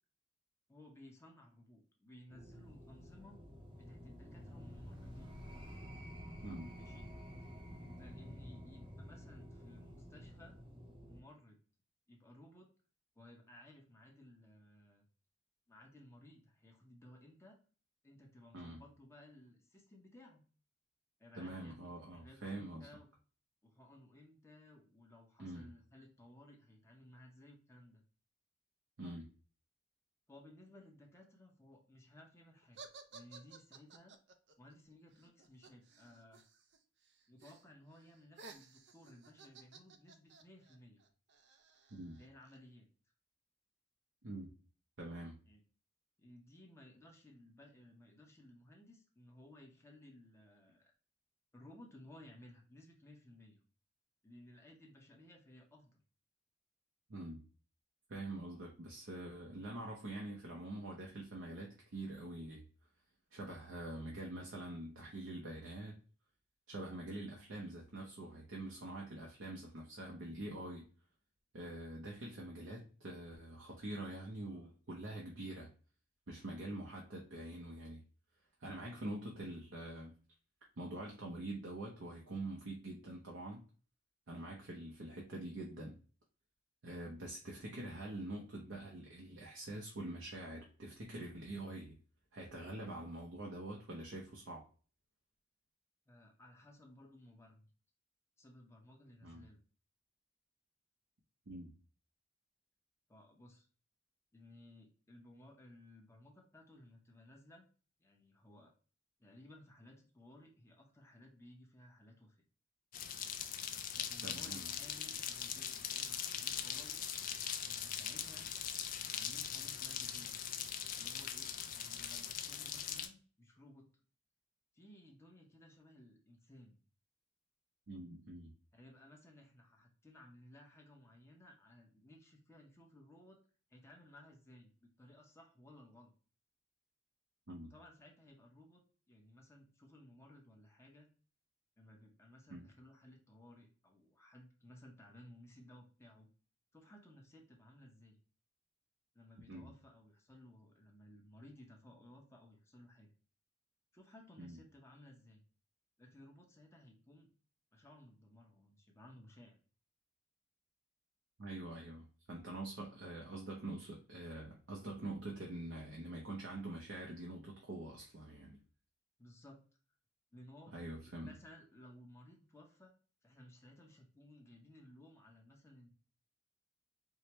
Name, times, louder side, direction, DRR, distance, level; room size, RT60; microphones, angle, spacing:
voice 1, 0.7-3.4 3.8-5.3 6.7-7.1 8.0-10.6 11.0-11.6 12.1-12.7 13.2-15.0 15.7-17.6 18.0-20.4 21.2-23.1 23.6-28.0 30.3-32.8 33.1-34.2 34.6-36.4 37.3-41.0 42.2-42.9 45.5-45.6 46.2-50.9 51.5-53.6 54.2-56.0 96.1-97.6 98.4-99.6 103.1-103.7 104.3-107.6 108.0-108.7 109.2-112.4 113.9-118.5 119.1-120.4 120.9-123.9 124.7-126.8 128.7-133.4 133.7-136.1 137.7-141.1 141.8-146.3 146.7-148.2 149.1-153.1 153.9-155.4 156.0-157.3 157.7-159.6 169.2-169.6 170.3-170.8 171.0-172.9 173.2-175.9, left 1 dB, 15° left, 1 dB, 0.8 m, -59 dB
sound 1, 2.3-11.2, equal, 25° right, 0.7 m, -51 dB
voice 2, 21.3-22.9 25.4-25.7 29.0-29.3 41.9-42.2 44.2-44.5 45.0-45.4 57.1-57.4 58.1-62.7 63.3-66.0 66.7-70.9 71.5-75.7 76.3-78.0 78.6-80.2 80.8-83.6 84.3-86.0 86.8-91.9 92.3-94.7 99.2-99.4 101.5-101.7 114.2-114.7 127.9-128.5 137.5-137.7 142.5-142.6 149.5-149.7 154.4-154.6 161.4-168.6 170.7-171.3, right 1 dB, 85° right, -2 dB, 0.7 m, -45 dB
sound 2, 32.8-36.8 37.0-37.6 37.9-42.6, right 4 dB, 60° right, 0.5 m, -57 dB
sound 3, 112.9-123.1, left 9 dB, 45° left, 0.4 m, -41 dB
4.7 x 2.1 x 2.9 m, 0.38 s
head